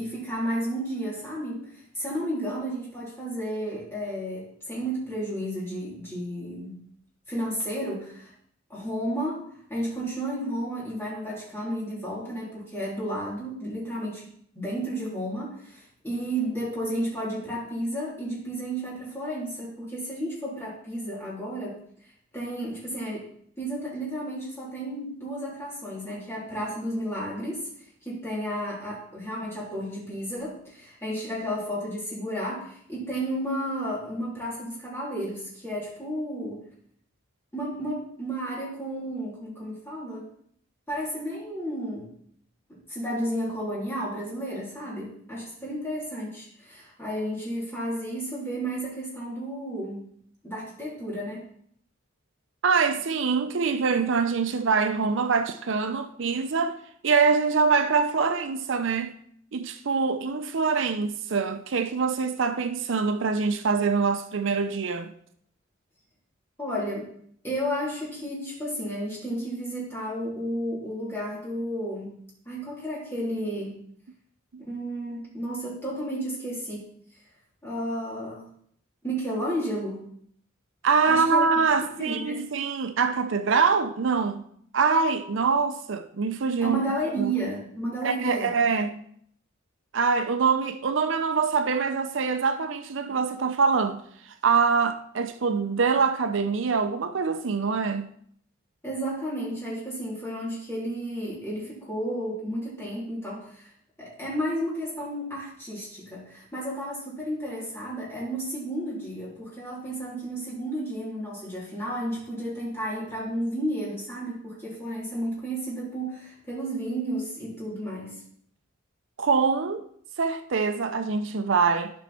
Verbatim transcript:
e ficar mais um dia, sabe? Se eu não me engano, a gente pode fazer, é, sem muito prejuízo de, de financeiro, Roma, a gente continua em Roma e vai no Vaticano e de volta, né? Porque é do lado, literalmente dentro de Roma. E depois a gente pode ir para Pisa e de Pisa a gente vai para Florença. Porque se a gente for para Pisa agora, tem, tipo assim, é, Pisa literalmente só tem duas atrações, né? Que é a Praça dos Milagres, que tem a, a, realmente a Torre de Pisa. A gente tira aquela foto de segurar. E tem uma, uma Praça dos Cavaleiros, que é tipo uma, uma, uma área com, como, como fala? Parece bem cidadezinha colonial brasileira, sabe? Acho super interessante. Aí a gente faz isso, vê mais a questão do, da arquitetura, né? Ai, sim, incrível. Então a gente vai em Roma, Vaticano, Pisa, e aí a gente já vai para Florença, né? E tipo, em Florença, o que é que você está pensando para a gente fazer no nosso primeiro dia? Olha, eu acho que, tipo assim, a gente tem que visitar o, o, o lugar do. Ai, qual que era aquele. Hum, nossa, eu totalmente esqueci. Ah, Michelangelo? Acho que era Ah, sim, esse. sim. A catedral? Não. Ai, nossa, me É uma fugiu. galeria. Uma É, galeria. é. Ai, o nome, o nome eu não vou saber, mas eu sei exatamente do que você tá falando. Ah, é tipo Della Academia, alguma coisa assim, não é? Exatamente. Aí, tipo assim, foi onde que ele, ele ficou por muito tempo. Então, é é mais uma questão artística. Mas eu tava super interessada é no segundo dia, porque eu tava pensando que no segundo dia, no nosso dia final, a gente podia tentar ir para algum vinhedo, sabe? Porque Florença é muito conhecida por, pelos vinhos e tudo mais. Com certeza a gente vai.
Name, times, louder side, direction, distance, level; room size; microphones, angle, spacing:
voice 1, 0.0-6.8 7.3-8.3 8.7-9.4 9.7-14.2 14.5-21.8 22.3-23.3 23.6-27.7 28.0-36.7 37.5-40.3 40.9-42.1 42.9-50.1 50.4-51.4 66.6-67.1 67.4-72.2 72.4-73.8 74.6-76.9 77.6-78.4 79.0-80.1 81.1-81.4 82.0-82.5 86.6-88.5 98.8-103.7 104.0-118.2, right 1 dB, 10° left, 3.4 m, -32 dB
voice 2, 52.6-56.8 57.0-59.2 59.5-65.1 74.5-74.6 80.8-84.4 84.7-86.8 87.2-87.3 88.0-89.0 89.9-98.1 119.2-119.8 120.2-121.9, right 5 dB, 65° right, 0.5 m, -24 dB
12.0 x 5.2 x 4.3 m
head